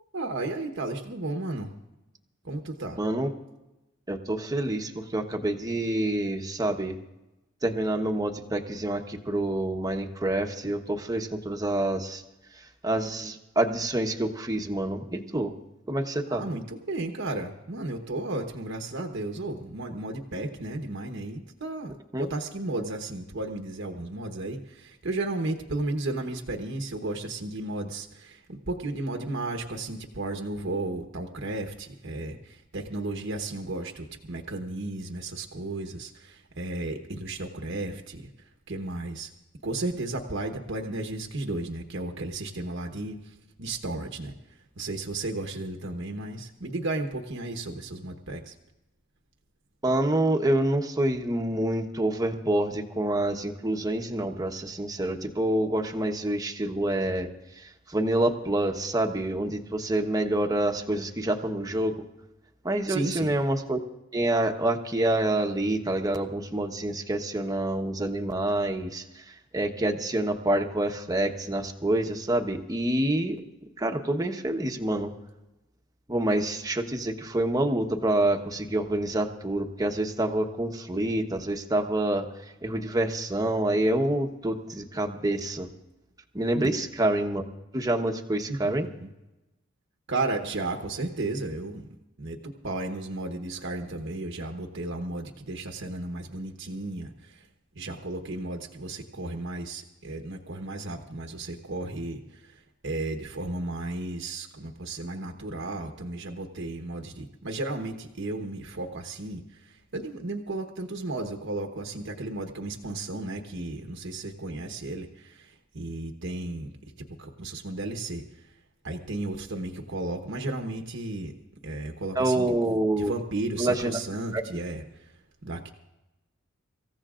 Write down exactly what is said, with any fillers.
Ah, e aí, Thales, tudo bom, mano? Como tu tá? Mano, eu tô feliz porque eu acabei de, sabe, terminar meu modpackzinho aqui pro Minecraft e eu tô feliz com todas as, as adições que eu fiz, mano. E tu? Como é que você Ah, tá? muito bem, cara. Mano, eu tô ótimo, graças a Deus. Ô, mod, modpack, né, de Mine aí. Tu tá... Hum? Botasse que mods, assim? Tu pode me dizer alguns mods aí? Que eu geralmente, pelo menos eu na minha experiência, eu gosto, assim, de mods... Um pouquinho de mod mágico, assim, tipo Ars Nouveau, Thaumcraft, é, tecnologia, assim, eu gosto, tipo mecanismo, essas coisas, é, Industrial Craft, o que mais? E com certeza Applied, Applied Energics dois, né, que é o- aquele sistema lá de, de storage, né. Não sei se você gosta dele também, mas me diga aí um pouquinho aí sobre seus modpacks. Mano, eu não fui muito overboard com as inclusões, não, pra ser sincero. Tipo, eu gosto mais do estilo é Vanilla Plus, sabe? Onde você melhora as coisas que já estão no jogo. Mas eu Sim, adicionei sim. umas coisas aqui e ali, tá ligado? Alguns modzinhos que adicionam uns animais, é, que adiciona particle effects nas coisas, sabe? E, cara, eu tô bem feliz, mano. Pô, mas deixa eu te dizer que foi uma luta pra conseguir organizar tudo, porque às vezes tava conflito, às vezes tava erro de versão, aí eu tô de cabeça. Me lembrei Skyrim, mano. Tu já modificou Skyrim? Cara, já, com certeza. Eu meto o pau aí nos mods de Skyrim também. Eu já botei lá um mod que deixa a cena mais bonitinha. Já coloquei mods que você corre mais, é, não é corre mais rápido, mas você corre é, de forma mais, como eu posso dizer, mais natural. Também já botei mods de. Mas geralmente eu me foco assim. Eu nem, nem coloco tantos mods, eu coloco assim, tem aquele mod que é uma expansão, né? Que eu não sei se você conhece ele. E tem, tipo, como se fosse uma D L C. Aí tem outros também que eu coloco, mas geralmente é, eu coloco É assim, de, de o vampiro, Legend of Sacrosanct, é. Dark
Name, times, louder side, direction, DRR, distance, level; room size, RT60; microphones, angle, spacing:
voice 1, 0.1-1.8 2.4-3.0 16.3-39.3 39.6-48.6 62.9-63.3 86.5-86.7 88.5-89.1 90.1-97.5 97.7-116.7 117.0-118.5 118.8-121.3 121.6-125.7, right 2 dB, 65° right, 3 dB, 1.1 m, -34 dB
voice 2, 3.0-3.3 4.1-7.0 7.6-12.2 12.8-15.5 15.9-16.5 22.1-22.3 49.8-57.3 57.6-61.9 62.6-63.8 64.1-73.4 73.8-75.1 76.1-82.3 82.6-85.7 86.3-87.4 87.7-88.9 122.2-123.1 123.6-124.0 124.3-124.4, right 1 dB, 20° right, 4 dB, 1.1 m, -27 dB
26.0 x 15.0 x 2.5 m, 0.96 s
head